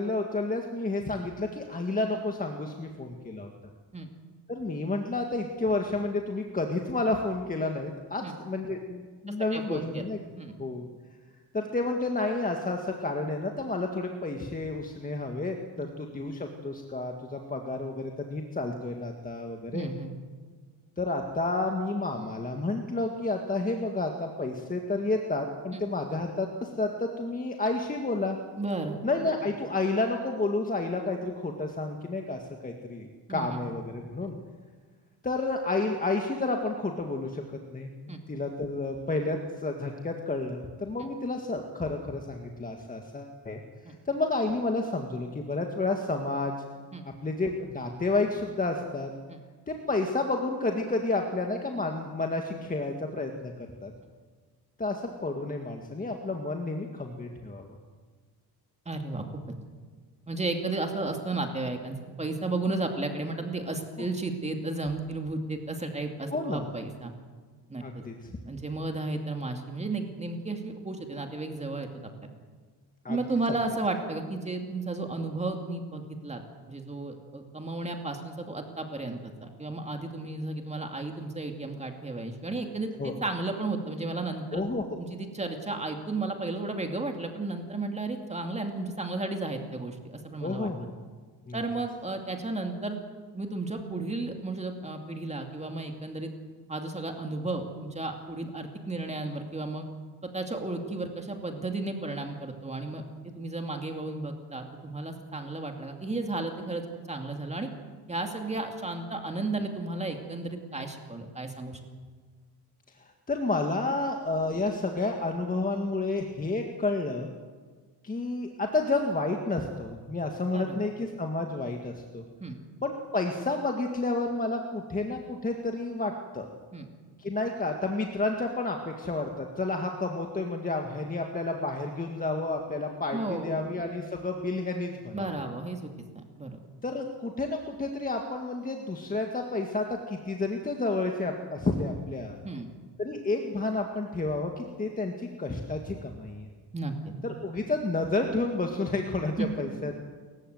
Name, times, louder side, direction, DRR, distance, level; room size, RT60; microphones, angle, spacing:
voice 1, 0.0-3.5 4.5-10.2 10.6-10.8 11.5-19.9 21.0-28.4 29.0-34.4 35.2-37.4 37.7-43.6 43.9-46.6 47.1-49.1 49.7-53.5 53.8-53.9 54.8-57.8 66.3-66.6 67.8-68.4 73.0-73.2 83.0-83.1 84.5-85.0 90.4-90.9 91.5-91.6 113.0-117.3 118.0-122.2 122.8-126.5 127.2-135.4 136.8-142.4 143.0-146.5 147.2-150.0, left 2 dB, 20° left, 3 dB, 1.9 m, -30 dB
voice 2, 9.3-10.1 10.4-10.6 15.8-15.9 19.7-20.1 25.7-25.8 28.6-29.0 33.3-33.6 38.1-38.2 43.8-43.9 46.9-47.0 49.3-49.4 58.9-59.2 60.3-67.1 67.7-68.0 68.4-72.1 73.1-76.4 76.7-84.6 85.1-90.7 91.5-93.0 93.3-96.3 96.7-99.9 100.2-103.0 103.4-106.8 107.1-107.7 108.1-111.8 120.5-120.8 122.4-122.6 126.7-126.9 133.1-133.6 135.1-136.6 142.4-142.7 146.7-147.2 149.4-149.5, right 2 dB, 15° right, 4 dB, 2.5 m, -33 dB
28.5 x 15.0 x 7.9 m, 1.5 s
cardioid pair, 125°, 40 cm